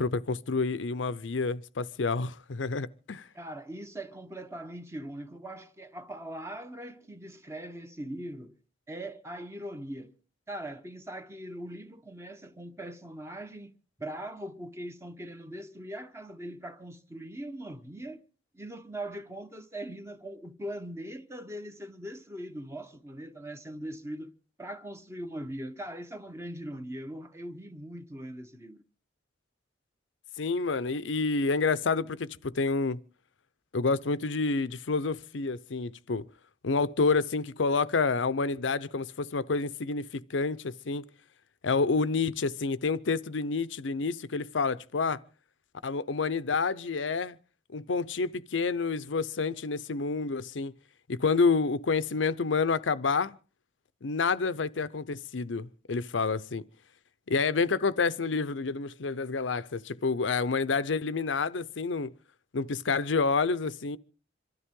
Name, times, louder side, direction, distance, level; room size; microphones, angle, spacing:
voice 1, 0.0-3.3 30.4-33.0 33.7-36.2 36.6-41.1 41.6-45.2 45.8-47.4 47.7-50.7 51.1-53.4 54.0-56.6 57.3-62.1 62.5-64.0, left 4 dB, 80° left, 0.7 m, -28 dB
voice 2, 3.3-8.6 8.9-10.1 10.5-13.7 14.0-18.2 18.5-24.3 24.6-28.8, right 1 dB, 15° right, 1.0 m, -41 dB
26.5 x 13.0 x 3.7 m
head